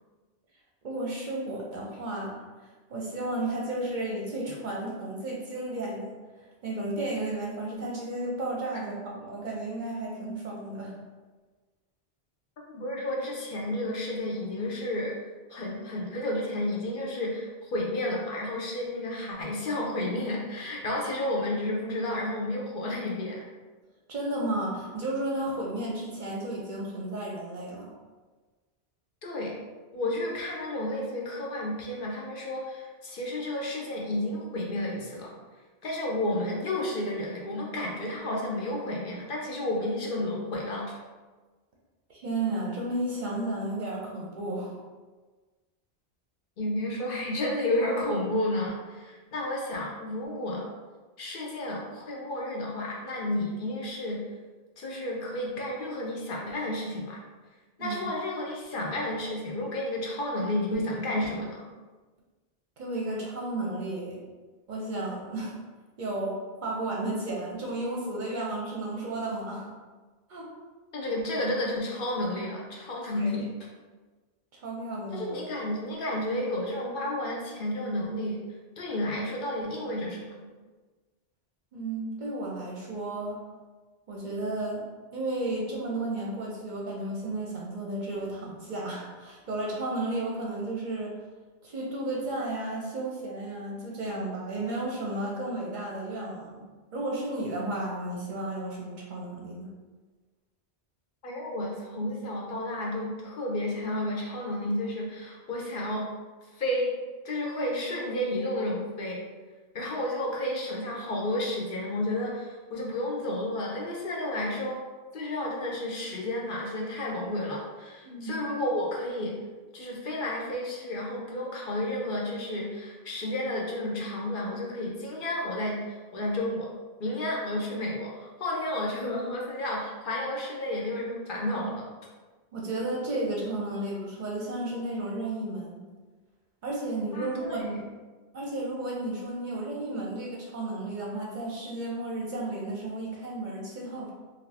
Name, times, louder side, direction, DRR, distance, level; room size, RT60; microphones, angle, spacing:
voice 1, 0.8-2.4 2.6-11.0 24.1-27.9 42.1-44.8 57.8-58.0 62.8-64.2 64.7-65.6 66.0-69.7 70.3-70.5 73.2-73.4 74.5-75.4 81.7-83.4 84.1-84.9 85.1-91.2 91.6-99.7 118.0-118.4 132.5-135.9 136.6-137.8 138.3-144.1, right 2 dB, 55° right, -3 dB, 0.6 m, -33 dB
voice 2, 12.7-15.1 15.5-23.4 29.2-29.5 29.9-35.3 35.8-41.0 46.6-50.6 51.2-54.2 54.8-57.2 57.8-61.7 70.9-73.5 75.1-78.4 78.8-80.5 101.2-106.1 106.5-106.9 107.2-109.2 109.7-114.8 115.1-119.4 119.7-126.7 127.0-131.9 137.1-137.8, left 1 dB, 60° left, -2 dB, 0.7 m, -31 dB
2.6 x 2.5 x 3.3 m, 1.3 s
omnidirectional pair, 1.1 m